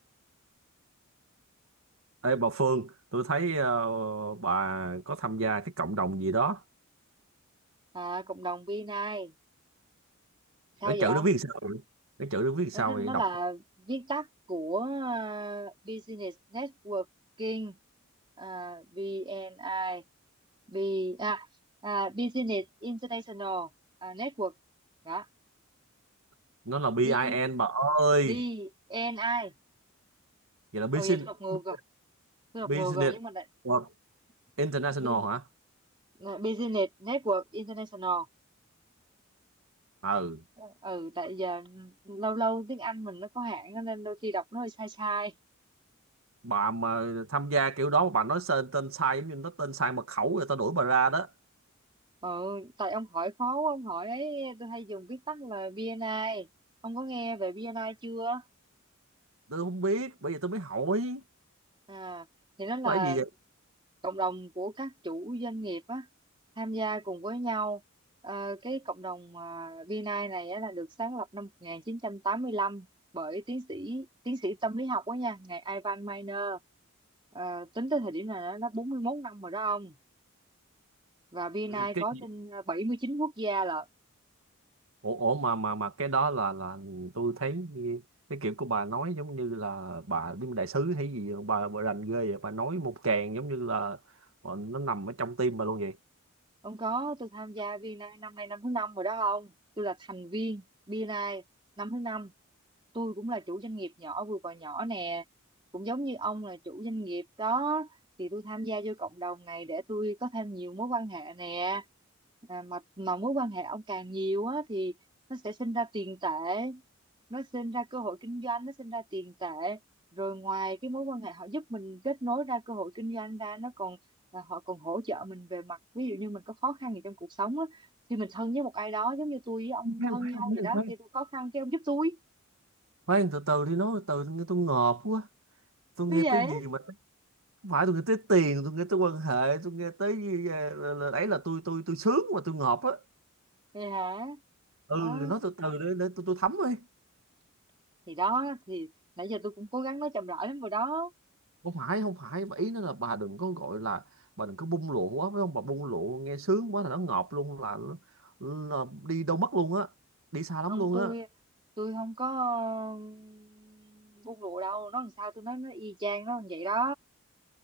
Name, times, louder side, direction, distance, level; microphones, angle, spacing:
voice 1, 2.2-6.6 10.8-11.8 12.2-13.2 26.7-28.4 30.7-31.6 32.7-33.2 33.6-33.9 34.6-35.4 40.0-40.4 46.4-51.3 59.5-61.2 62.8-63.3 81.7-82.2 85.0-88.0 88.3-94.0 94.4-96.0 129.9-130.9 133.1-135.3 136.0-136.8 137.6-143.0 144.9-146.8 151.6-154.0 154.4-158.0 158.4-159.9 160.3-161.1, right 3 dB, 75° right, 1.9 m, -29 dB
voice 2, 7.9-9.3 10.8-11.3 12.7-17.0 17.4-17.8 18.4-20.0 20.7-21.5 21.8-23.7 24.0-24.5 25.0-25.2 27.0-27.4 28.2-29.5 31.0-31.8 32.5-33.4 35.0-35.3 36.2-38.3 40.6-45.4 52.2-56.5 56.8-58.4 61.9-62.3 62.6-63.2 64.0-66.1 66.6-67.8 68.2-72.9 73.1-76.6 77.3-79.9 81.3-83.9 96.6-101.4 101.8-102.3 102.9-105.2 105.7-107.9 108.2-111.8 112.5-114.9 115.3-116.8 117.3-119.8 120.1-124.0 124.3-127.8 128.1-132.2 136.1-136.6 143.7-144.4 145.0-145.3 148.1-148.9 149.2-151.1 160.7-161.3 161.8-166.9, right 2 dB, 25° right, 3.3 m, -34 dB
head